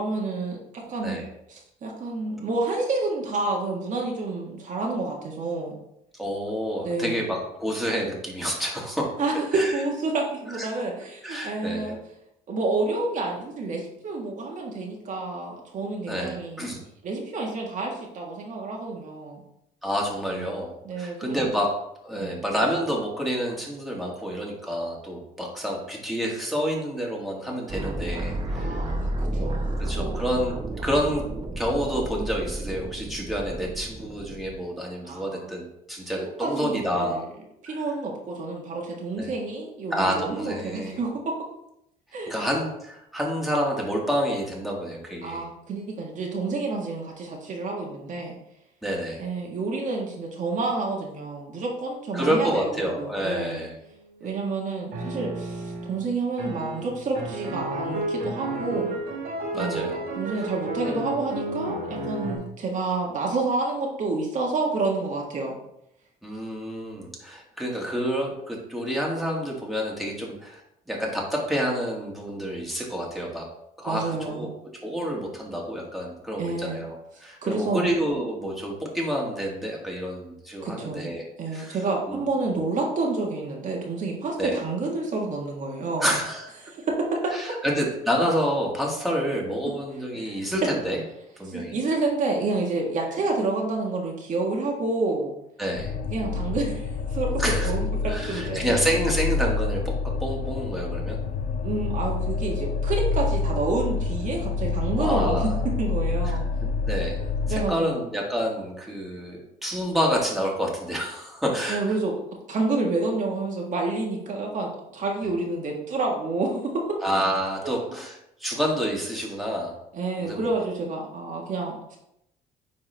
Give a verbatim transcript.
그러면은 약간 네. 약간 뭐 한식은 다 그냥 무난히 좀 잘하는 것 같아서. 어 되게 네. 막 고수의 느낌이었죠. 아니 고수라기보다는 예 네. 뭐 어려운 게 아니지 레시피만 보고 하면 되니까 저는 네. 굉장히 레시피만 있으면 다 할 수 있다고 생각을 하거든요. 아 정말요? 네 근데 그래서 막 예 막 라면도 못 끓이는 친구들 많고 이러니까 또 막상 그 뒤에 써 있는 대로만 하면 되는데 아 그쵸. 그쵸. 저 그런 그런 경우도 본 적 있으세요? 혹시 주변에 내 친구 중에 뭐 아니면 누가 됐든 진짜로 똥손이다. 그것까지 볼 필요는 없고 저는 바로 제 네. 동생이 아 요리를 하면 동생. 되거든요. 그러니까 한 한 사람한테 몰빵이 됐나 보네요 그게. 아 그니깐요. 이제 동생이랑 지금 같이 자취를 하고 있는데 네네. 예 요리는 진짜 저만 하거든요. 무조건 저만 그럴 해야 것 같아요. 되고 예. 예. 왜냐면은 사실 동생이 하면은 만족스럽지가 않기도 하고 또 맞아요. 동생이 잘 못하기도 하고 하니까 약간 제가 나서서 하는 것도 있어서 그러는 것 같아요. 음. 그러니까 그런 그 요리하는 사람들 보면은 되게 좀 약간 답답해하는 부분들 있을 것 같아요. 막 '아 맞아요. 저거 저거를 못한다고?' 약간 그런 거 예. 있잖아요. 그냥 국 그래서 끓이고 뭐 저 볶기만 하면 되는데 약간 이런 식으로 그쵸. 하는데 예. 제가 한 음. 번은 놀랐던 적이 있는데 동생이 파스타에 네. 당근을 썰어 넣는 거예요. 근데 나가서 파스타를 먹어본 적이 있을 텐데 분명히. 있을 텐데 그냥 이제 야채가 들어간다는 거를 기억을 하고 네. 그냥 당근을 썰어서 넣은 것 같은데 그냥 생 생 당근을 볶아 볶 볶는 거예요 그러면? 음 아 그게 이제 크림까지 다 넣은 뒤에 갑자기 당근을 와. 넣는 거예요. 네. 그래 가지고 색깔은 약간 그 투움바 같이 나올 것 같은데요. 어 그래서 당근을 왜 넣냐고 하면서 말리니까 약간 자기 요리는 냅두라고. 아 또 주관도 있으시구나 예. 그래 동생분이. 가지고 제가 아 그냥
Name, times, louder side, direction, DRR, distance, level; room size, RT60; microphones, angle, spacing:
voice 1, 0.0-5.8 6.8-7.2 9.2-12.0 12.5-16.7 17.0-19.4 20.3-20.5 20.8-21.6 22.1-22.4 28.5-30.2 35.0-35.4 36.0-37.3 37.6-41.3 42.1-42.3 45.2-48.4 49.2-52.7 53.0-53.6 54.2-59.0 59.5-65.5 73.9-74.5 76.4-76.8 77.4-77.9 80.6-81.1 81.4-86.1 86.6-87.3 90.2-90.4 91.4-95.3 96.1-98.8 101.6-105.4 105.8-106.4 107.5-108.0 111.7-112.2 112.5-116.8 119.9-122.0, right 3 dB, 50° right, -1 dB, 1.4 m, -29 dB
voice 2, 6.2-9.1 9.5-9.7 10.5-10.7 11.2-11.9 16.1-16.8 19.8-21.8 22.0-28.8 29.3-29.5 29.8-30.6 30.8-31.2 31.6-37.2 37.7-37.8 39.2-39.3 39.9-41.0 42.3-45.4 48.8-49.2 52.1-53.8 59.5-60.0 66.2-70.6 70.9-73.4 73.8-74.5 74.8-76.9 77.2-81.8 82.1-82.2 84.4-84.6 86.0-86.5 87.3-91.0 91.4-91.8 93.0-93.1 95.6-95.9 97.4-97.7 98.1-99.8 100.2-101.2 104.9-105.6 106.3-106.4 106.9-107.2 107.5-111.8 117.0-119.7 120.2-120.4, equal, ahead, -2 dB, 1.7 m, -28 dB
sound 1, 27.7-34.5, right 1 dB, 30° right, 1.2 m, -31 dB
sound 2, 54.9-56.0 56.4-62.4, right 1 dB, 75° right, 2.3 m, -32 dB
sound 3, 95.8-107.6, left 4 dB, 50° left, 0.5 m, -27 dB
9.7 x 3.6 x 3.3 m, 0.80 s
cardioid pair, 110°, 17 cm